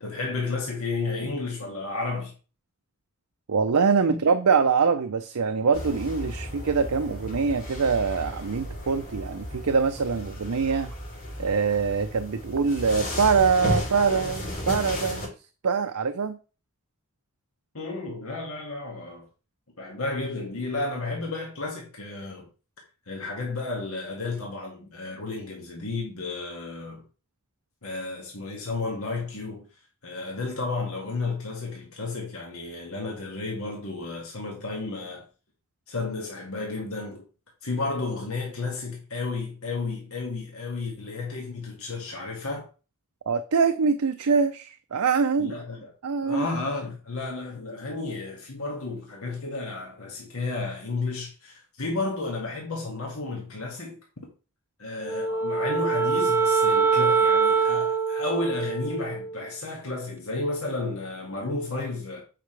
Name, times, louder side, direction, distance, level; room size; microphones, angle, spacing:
voice 1, 0.0-2.3 4.1-4.2 17.7-19.3 19.8-22.5 23.1-27.0 27.8-29.6 30.0-35.3 35.9-37.2 37.6-42.7 45.4-45.9 46.2-54.0 54.8-62.2, left 3 dB, 70° left, 2.2 m, -32 dB
voice 2, 3.5-10.9 11.4-15.2 15.6-16.4 43.3-45.5 46.0-46.5, right 5 dB, 85° right, 0.6 m, -24 dB
sound 1, 5.7-15.3, left 1 dB, 40° left, 3.4 m, -34 dB
Wind instrument woodwind instrument, 55.0-59.5, right 5 dB, 10° right, 0.8 m, -24 dB
8.5 x 5.8 x 3.4 m
head